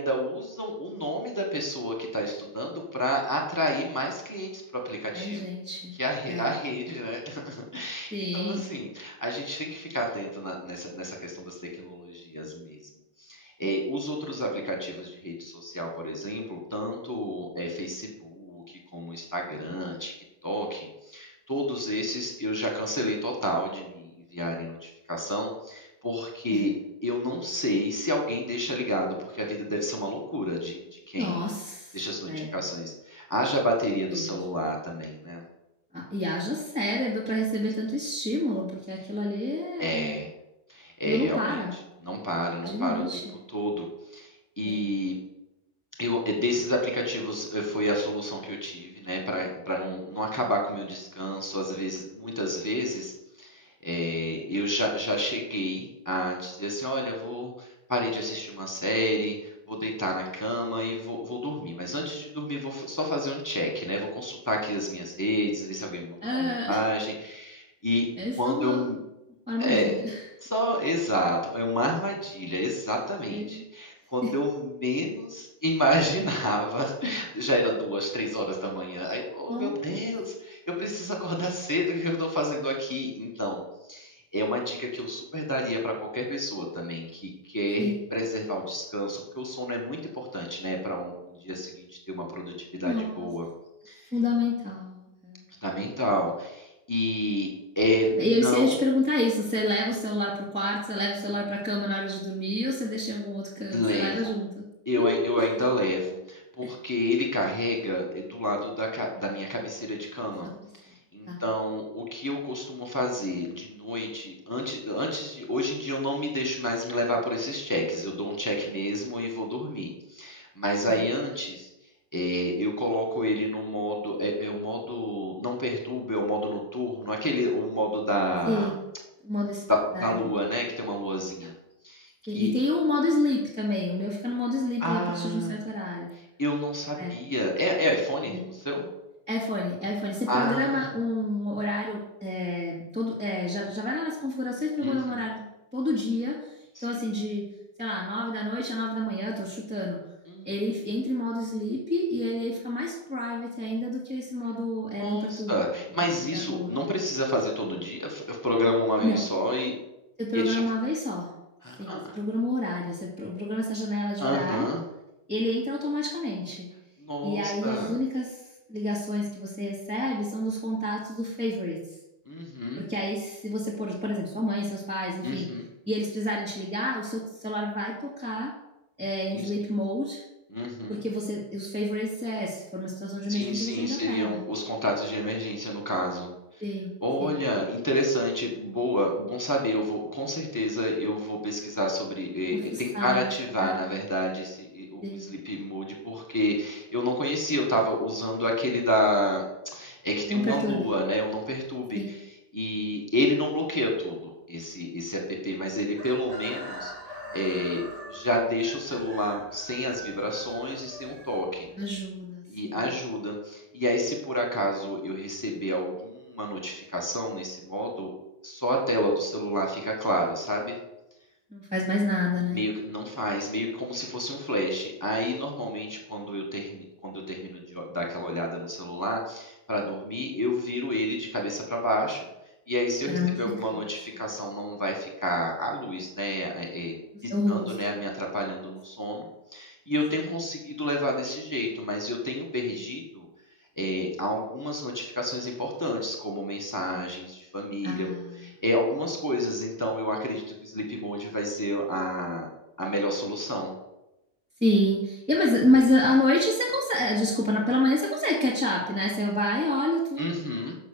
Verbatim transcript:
ainda usam o nome da pessoa que está estudando para atrair mais clientes para o Ai, aplicativo, gente. que é a re a É. rede, né. Então, Sim. assim, a gente tem que ficar atento na nessa nessa questão das tecnologias mesmo. Eh, os outros aplicativos de rede social, por exemplo, tanto, eh, Facebook, como Instagram, TikTok, todos esses eu já cancelei total de me enviarem notificação, porque eu não sei se alguém deixa ligado, porque a vida deve ser uma loucura de de quem Nossa, deixa as é. notificações. Haja bateria do Gente. celular também, né. Ah, e haja cérebro para receber tanto estímulo, porque aquilo ali é é É, é aquilo não para, realmente, não para, não de para o tempo noite. todo. É. E eu desses aplicativos, eh, foi a solução que eu tive, né, pra pra não não acabar com o meu descanso, às vezes muitas vezes, eh, eu já já cheguei a dizer assim: "Olha, eu vou parei de assistir uma série, vou deitar na cama e vou vou dormir, mas antes de dormir vou f só fazer um check, né, vou consultar aqui as minhas redes, ver se alguém me mandou uma Hã. mensagem", e Essa é quando eu uma uma é, armadilha. só exato, é uma armadilha, exatamente. Sim. Quando eu menos imaginava, já era duas, três horas da manhã, aí eu: "Oh, meu Nossa. Deus, eu preciso acordar cedo, o que que eu estou fazendo aqui?". Então, é uma dica que eu super daria para qualquer pessoa também que quer Sim. preservar o descanso, porque o sono é muito importante, né, para um um dia seguinte ter uma produtividade boa. Nossa, fundamental, é. Fundamental. E, eh, Eu ia te não perguntar isso, você leva o celular para o quarto, você leva o celular para cama na hora de dormir ou você deixa em algum outro canto? Você leva Levo. junto? Eu ai eu ainda levo, porque ele carrega, eh, do lado da ca da minha cabeceira de Da cama. cabeceira, tá. Então, o que eu costumo fazer de noite, antes antes de hoje em dia eu não me deixo mais me levar por esses checks, eu dou um check mesmo e vou dormir. Mas aí Sim. antes, eh, eu coloco ele no modo é é o modo não perturbe, é o modo noturno, aquele o modo da Sim, modo s da da da lua, né, que tem uma luazinha, E e que tem o modo sleep também, o meu fica no modo sleep a partir de um Ah, certo horário. eu não É. sabia. É é iPhone o seu? É iPhone, é iPhone. Você Ah. programa um horário, eh, todo eh, já já vai lá nas configurações e programa um Uhum. horário todo dia, então Sim. assim de, sei lá, nove da noite a nove da manhã, estou chutando, ele Hum. entra em modo sleep e ele fica mais private ainda do que esse modo, eh, não perturba, Nossa, mas da isso lua. não precisa fazer todo dia? F programa uma vez Não, só e você e programa deixa uma vez só. Sim, você Ah. programa o horário, você pro programa essa janela de horário, Aham. ele entra automaticamente. E aí as Nossa. únicas ligações que você recebe são dos contatos do favorites, Uhum. porque aí se você pôr, por exemplo, sua mãe, seus pais, enfim, Uhum. e eles precisarem te ligar, o seu celular vai tocar, eh, em Isso. sleep mode, Uhum. porque você os favorites é se for uma situação de Sim, emergência você sim, ainda seriam pega. os contatos de emergência no caso. Sim, sim. Olha, interessante, boa, bom saber, eu vou com certeza eu vou pesquisar sobre, Vou eh, tentar fuçar, ativar na é. verdade esse e o o Sim. sleep mode, porque eu não conhecia, eu estava usando aquele da é que tem Não uma perturbe. lua, né, o não perturbe, Sim. e ele não bloqueia tudo, esse esse app, mas ele pelo menos, eh, já deixa o celular sem as vibrações e sem o toque, Ajuda, e sim. ajuda. E aí se por acaso eu receber alguma notificação nesse modo, só a tela do celular fica clara, sabe. Não faz mais nada, né. Meio que não faz, meio que como se fosse um flash. Aí normalmente quando eu termi quando eu termino de o dar aquela olhada no celular, para dormir, eu viro ele de cabeça para baixo, e aí se eu Pra não receber alguma ficar notificação não vai ficar a luz, né, eh eh, No seu piscando, rosto. né, me atrapalhando no sono, e eu tenho conseguido levar desse jeito, mas eu tenho perdido, eh, algumas notificações importantes, como mensagens de família, Ah. eh, algumas coisas, então eu acredito que o sleep mode vai ser a a melhor solução. Sim. E mas mas à noite você conse desculpa, na pela manhã você consegue catch up, né, você vai, olha tudo Uhum.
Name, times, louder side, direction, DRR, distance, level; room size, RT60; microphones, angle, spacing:
voice 1, 0.0-5.4 6.0-12.8 13.2-20.1 20.4-26.7 27.0-31.5 31.9-35.4 39.8-40.3 40.7-43.2 43.5-45.1 46.0-53.1 53.4-68.1 68.4-69.0 69.6-69.9 70.4-83.6 83.9-93.5 93.8-94.1 95.6-97.5 97.7-98.8 103.7-104.2 104.8-110.5 110.7-121.7 122.1-128.7 129.7-131.5 131.8-132.5 134.8-135.6 136.1-138.9 140.3-140.9 144.8-145.3 146.7-147.1 150.3-150.5 155.0-159.7 160.3-160.6 161.6-162.1 164.2-164.9 167.0-168.0 172.2-172.8 175.2-175.7 179.3-179.5 180.5-181.0 183.3-186.3 187.0-199.4 199.7-202.2 202.5-206.9 207.3-211.7 212.5-218.1 218.4-220.8 222.5-232.3 232.7-236.9 237.2-243.3 243.8-248.1 248.4-252.5 252.8-253.7 260.2-260.8, left 1 dB, 15° left, 0 dB, 1.6 m, -29 dB
voice 2, 5.1-6.0 6.3-6.5 8.1-8.6 13.6-13.7 26.5-26.7 31.2-31.9 32.3-32.6 34.1-34.4 35.9-40.1 41.0-41.7 42.7-43.3 44.6-44.9 66.2-66.8 68.2-68.9 69.5-70.0 73.3-73.6 74.2-74.3 79.5-80.0 87.8-88.0 92.8-93.3 94.1-95.5 98.2-104.7 105.0-105.4 106.6-106.7 110.6-110.7 111.3-111.4 120.9-121.0 128.5-128.8 129.2-129.6 129.9-130.1 132.3-136.1 137.0-137.2 138.3-138.5 139.3-145.5 145.7-146.5 146.8-147.5 147.8-150.0 150.5-155.6 156.3-156.7 159.0-159.2 160.2-161.3 161.8-164.7 165.3-166.7 167.2-168.4 168.7-171.8 172.8-175.5 175.9-178.5 179.0-180.2 180.9-184.4 186.6-186.9 187.2-187.3 192.5-193.8 195.0-195.3 200.3-200.9 201.9-202.1 211.8-212.8 221.5-222.6 233.1-233.4 233.7-233.8 234.2-234.3 237.3-238.0 247.8-248.5 254.6-260.4, left 1 dB, 5° right, -7 dB, 2.1 m, -28 dB
Chicken rooster, 205.9-211.9, equal, 30° right, 1.9 m, -42 dB
6.7 x 6.7 x 6.7 m, 0.91 s
omnidirectional pair, 1.2 m